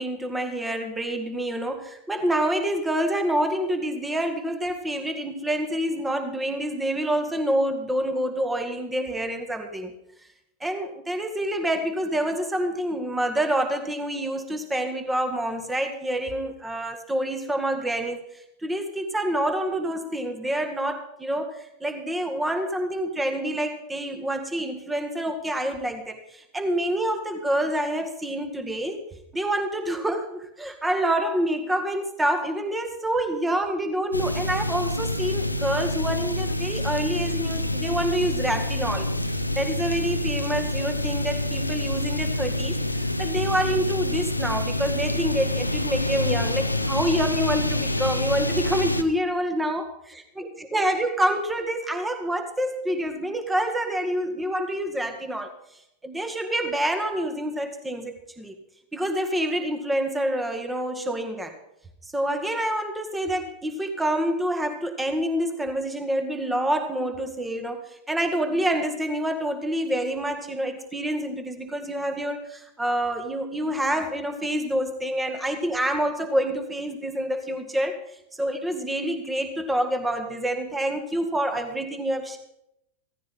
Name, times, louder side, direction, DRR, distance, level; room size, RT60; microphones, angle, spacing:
voice 1, 0.0-9.9 10.6-29.0 29.3-39.1 39.6-42.8 43.2-49.9 50.4-50.5 50.7-55.5 56.0-58.6 58.9-61.6 62.1-78.0 78.3-82.4, right 1 dB, 10° right, 6 dB, 1.9 m, -27 dB
sound 1, 34.1-49.0, left 1 dB, 85° left, 0.8 m, -27 dB
16.0 x 14.5 x 4.3 m, 0.81 s
figure-of-eight pair, 90°, 0 cm